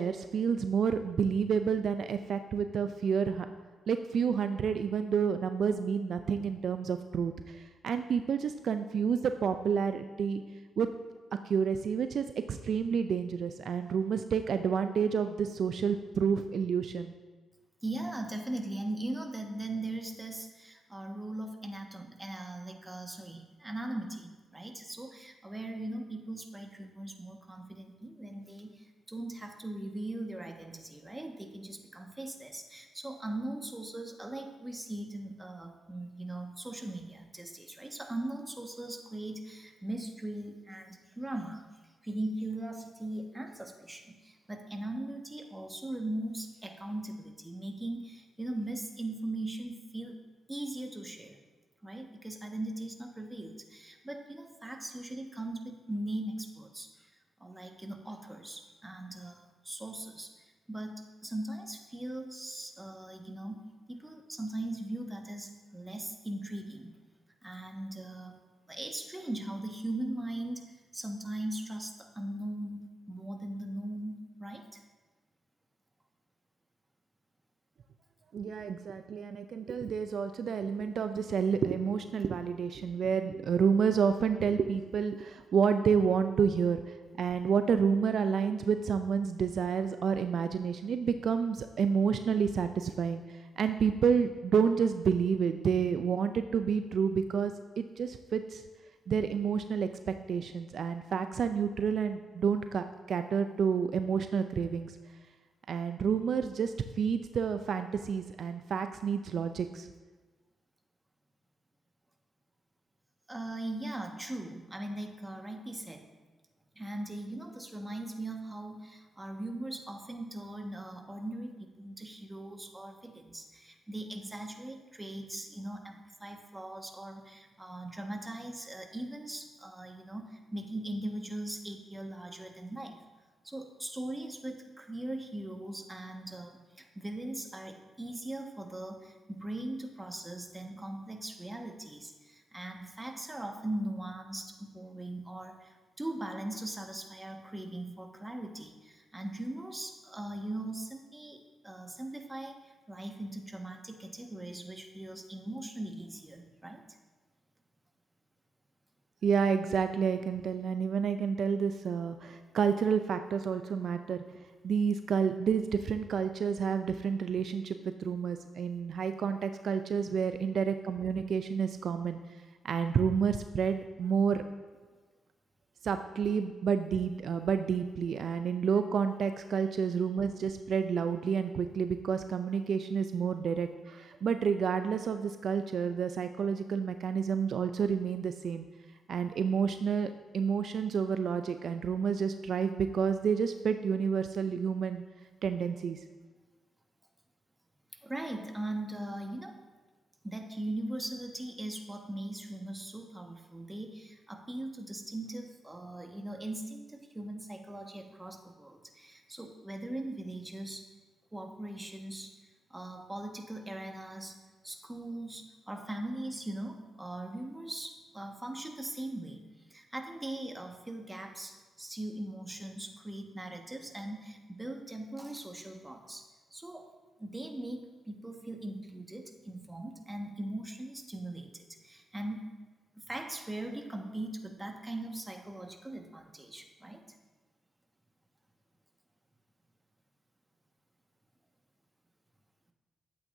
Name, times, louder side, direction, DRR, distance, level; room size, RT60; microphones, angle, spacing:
voice 1, 0.0-3.5 3.9-10.4 10.8-10.9 11.4-17.1 78.3-98.6 99.1-99.9 100.3-105.0 105.7-109.9 159.2-164.4 164.6-172.2 172.6-174.4 175.8-188.7 189.1-195.0 195.4-196.0, right 6 dB, 65° right, 9 dB, 0.4 m, -30 dB
voice 2, 17.8-41.6 42.0-50.2 50.5-51.4 51.8-57.1 57.4-67.0 67.4-68.4 68.7-74.8 113.3-116.1 116.7-133.0 133.4-157.0 170.0-170.2 198.0-199.6 200.2-210.9 211.3-212.3 212.7-214.4 214.6-219.4 219.7-226.9 227.2-232.4 233.0-237.0, right 1 dB, 20° right, 3 dB, 1.5 m, -40 dB
12.5 x 8.2 x 2.7 m, 1.3 s
hypercardioid pair, 40°, 0 cm